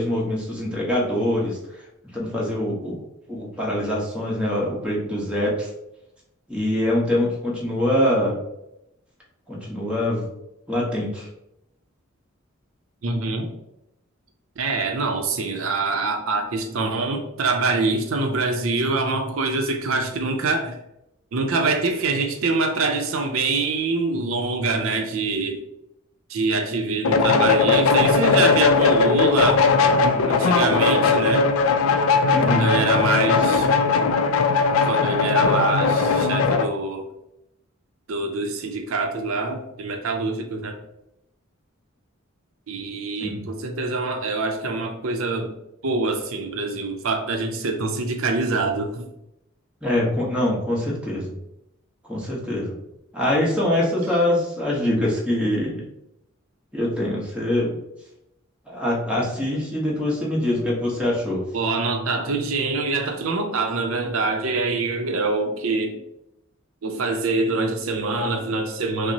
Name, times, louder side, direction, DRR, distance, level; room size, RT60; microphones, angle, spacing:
voice 1, 0.0-1.6 2.1-3.0 3.3-5.7 6.5-8.4 9.5-10.3 10.7-11.3 32.3-32.7 43.2-43.4 49.8-51.3 52.1-52.7 53.1-55.8 56.7-57.8 58.7-61.4, left 1 dB, 5° right, -5 dB, 1.0 m, -24 dB
voice 2, 13.0-13.5 14.6-20.8 21.3-25.6 26.3-29.7 30.3-31.5 32.5-33.7 34.8-37.1 38.1-40.8 42.7-45.5 45.8-49.1 61.5-66.0 66.8-69.1, right 3 dB, 75° right, 4 dB, 0.5 m, -25 dB
sound 1, 27.0-36.7, left 4 dB, 80° left, 0.4 m, -19 dB
5.8 x 2.0 x 2.7 m, 0.84 s
head